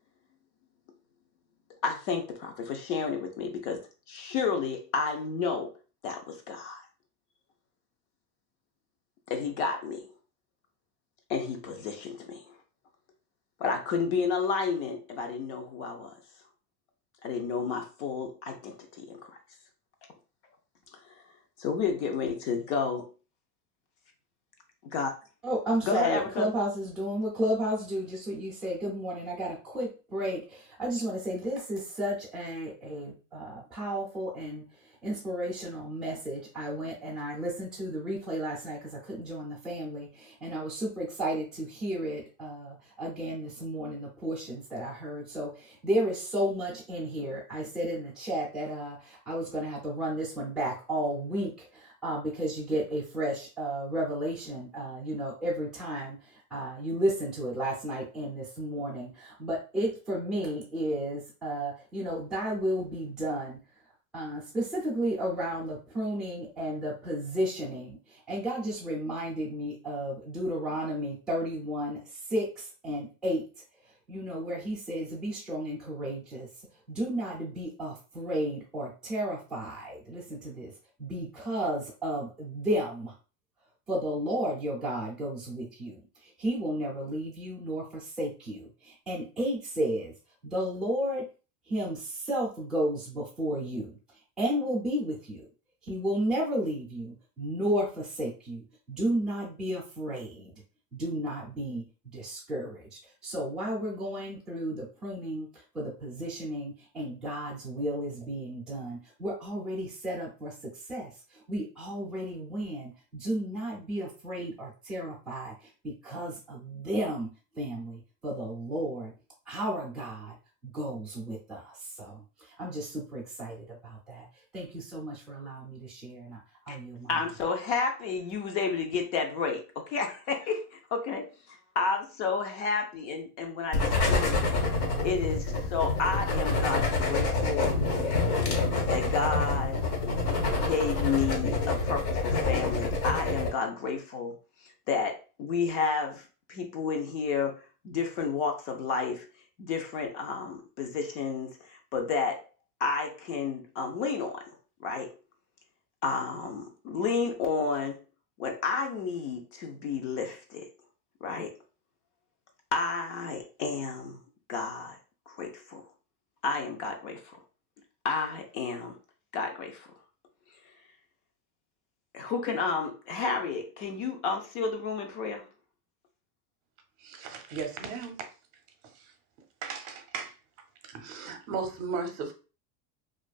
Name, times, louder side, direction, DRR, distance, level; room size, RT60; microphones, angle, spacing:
voice 1, 1.8-3.8 4.1-5.7 6.0-6.8 9.3-10.1 11.3-12.4 13.6-16.1 17.2-19.4 21.6-23.1 24.8-25.1 25.9-26.5 126.7-126.8 127.1-134.4 135.0-137.8 138.9-139.8 140.7-144.3 144.9-149.3 149.6-152.4 152.8-154.5 154.8-155.1 156.0-158.0 158.4-160.7 161.2-161.5 162.7-164.2 164.5-165.0 165.3-165.8 166.4-167.4 168.0-169.0 169.3-169.9 172.1-175.4, left 5 dB, 60° left, 3 dB, 0.5 m, -31 dB
voice 2, 25.4-34.6 35.0-63.6 64.1-73.5 74.1-76.5 76.9-80.7 81.0-83.1 83.9-90.1 90.4-91.3 91.7-94.0 94.4-95.5 95.8-100.5 100.9-101.8 102.1-105.5 105.7-119.1 119.5-120.3 120.6-124.2 124.5-126.4 126.7-127.1, right 1 dB, ahead, -7 dB, 0.3 m, -33 dB
sound 1, 133.7-143.5, left 3 dB, 80° left, 1.3 m, -27 dB
voice 3, 177.0-178.2 179.6-180.3 180.9-182.3, right 5 dB, 50° right, 6 dB, 0.6 m, -36 dB
2.6 x 2.4 x 2.3 m, 0.34 s
supercardioid pair, 170°, 43 cm